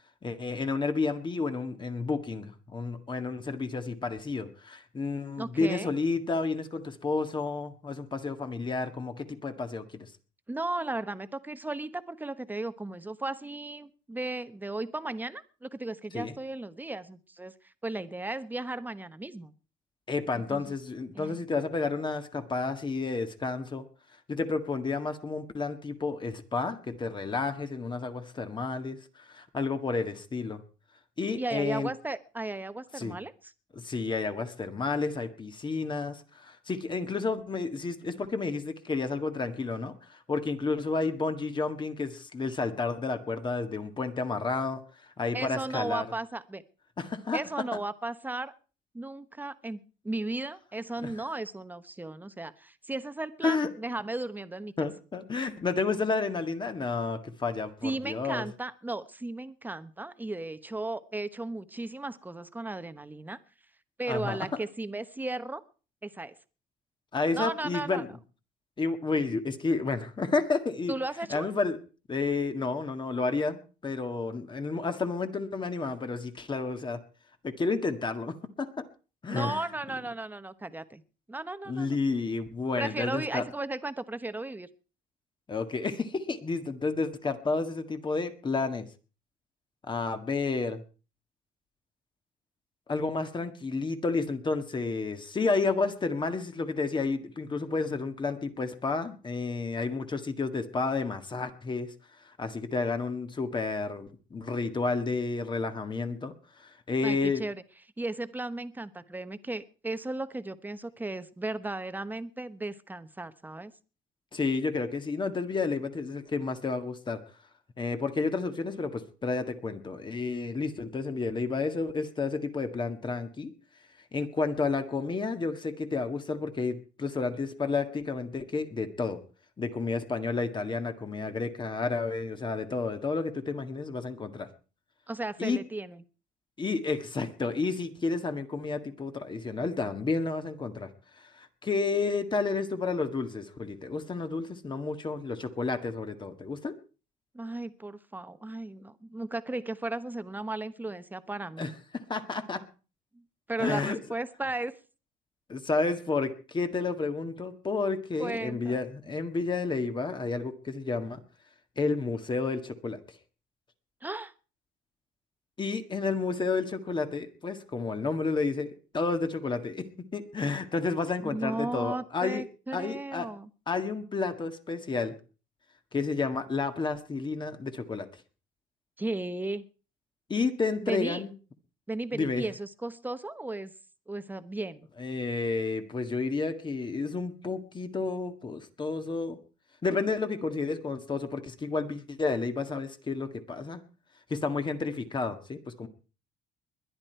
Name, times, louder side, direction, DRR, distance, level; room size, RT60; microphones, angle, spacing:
voice 1, 0.2-10.1 16.1-16.3 20.1-23.8 24.3-30.6 31.2-31.9 33.0-33.2 33.7-46.1 47.0-47.4 51.0-51.1 53.4-53.7 54.8-58.5 64.1-64.4 67.1-68.2 68.8-70.9 71.3-71.8 72.1-77.0 77.4-78.7 79.2-79.7 81.7-83.4 85.5-88.9 89.9-90.8 92.9-101.9 102.2-107.4 114.3-117.2 117.8-123.5 124.1-129.2 129.6-134.5 135.4-135.6 136.6-140.9 141.2-146.7 151.6-151.7 152.1-152.6 153.6-154.0 155.5-161.2 161.8-163.0 165.6-172.4 172.7-173.3 173.7-175.1 175.9-178.1 180.3-181.3 182.1-182.5 185.0-189.4 189.8-193.8 194.3-195.9, left 4 dB, 30° left, 8 dB, 1.8 m, -31 dB
voice 2, 5.4-5.9 10.5-19.5 20.5-20.7 21.1-21.4 31.4-33.5 45.3-46.6 47.3-48.5 48.9-49.8 50.0-54.7 57.8-63.4 64.0-65.6 66.0-66.3 67.3-68.0 70.9-71.5 79.3-81.0 81.3-82.0 82.8-84.7 107.0-107.6 108.0-113.7 135.1-136.0 147.3-151.7 153.1-153.2 153.5-154.7 158.2-158.8 164.0-164.3 171.2-173.5 179.0-179.6 180.8-181.2 181.9-183.7 184.1-184.9, right 2 dB, 10° right, 13 dB, 1.1 m, -35 dB
21.0 x 11.0 x 4.6 m, 0.37 s
cardioid pair, 110°, 17 cm